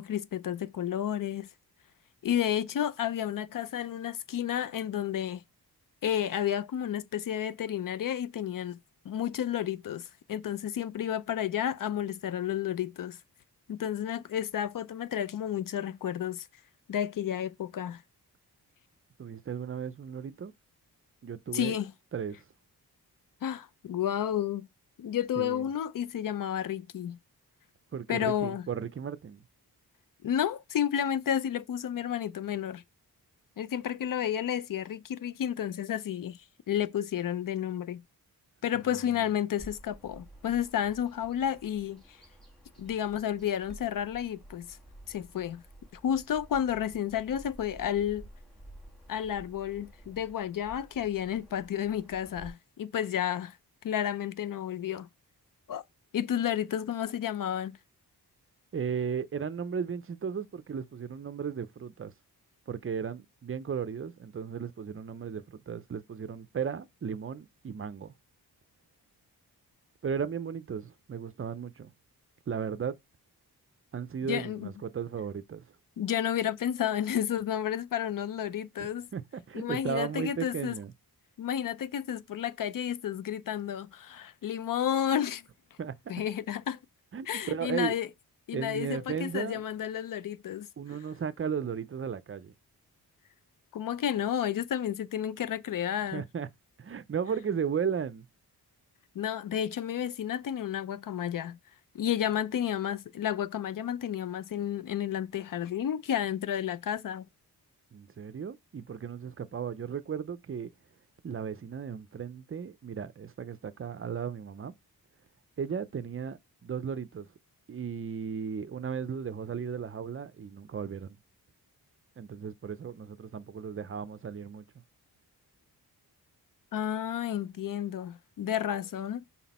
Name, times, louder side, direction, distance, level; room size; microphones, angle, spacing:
voice 1, 0.0-1.5 2.2-5.4 6.0-8.8 9.0-13.2 13.7-16.5 16.9-18.0 21.5-21.9 23.4-24.7 25.0-27.2 28.1-28.6 30.2-32.8 33.6-36.4 36.7-38.0 38.6-42.0 42.8-44.8 45.1-45.6 45.9-48.3 49.1-53.6 53.8-55.1 55.7-55.8 56.1-57.8 74.3-74.7 76.0-79.1 79.5-80.7 81.4-85.4 86.1-86.8 87.3-88.1 88.5-90.7 93.7-96.2 99.2-101.6 101.9-107.2 126.7-129.2, left 10 dB, 55° left, 0.5 m, -31 dB
voice 2, 19.2-20.5 21.2-21.8 22.1-22.4 25.4-25.7 27.9-29.4 38.8-39.3 58.7-62.1 62.7-68.1 70.0-71.9 72.5-73.0 73.9-75.7 78.8-80.9 85.8-85.9 87.1-88.0 88.5-89.6 90.8-92.5 96.1-96.5 96.8-98.3 107.9-110.7 111.2-114.7 115.6-117.3 117.7-121.2 122.2-124.6, right 7 dB, 35° right, 0.5 m, -35 dB
Bird vocalization bird call bird song, 39.6-52.5, right 1 dB, ahead, 2.0 m, -52 dB
6.0 x 4.2 x 4.1 m
wide cardioid pair, 165°, 39 cm